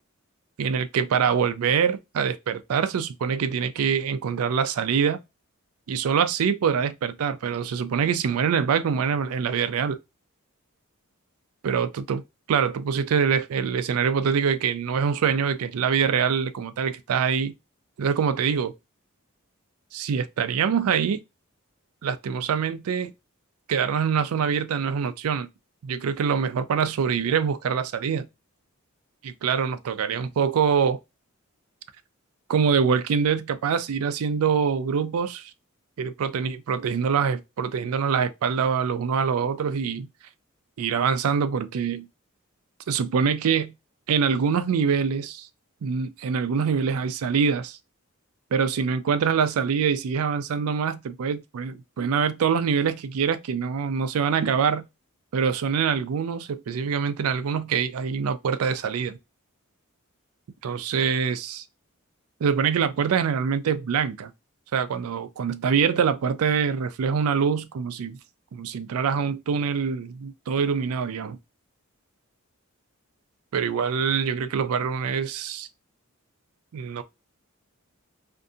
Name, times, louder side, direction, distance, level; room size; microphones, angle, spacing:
voice 1, 0.6-5.2 5.9-10.0 11.6-12.2 12.5-17.5 18.0-18.7 19.9-21.2 22.0-23.1 23.7-25.5 25.8-28.3 29.2-31.0 32.5-35.5 36.0-40.1 40.8-42.1 42.9-43.7 44.1-45.5 45.8-47.8 48.5-54.8 55.3-59.2 60.6-61.6 62.4-64.3 64.7-68.2 68.5-71.4 73.5-75.7 76.7-77.0, right 6 dB, 80° right, 0.4 m, -24 dB
2.6 x 2.6 x 2.3 m
head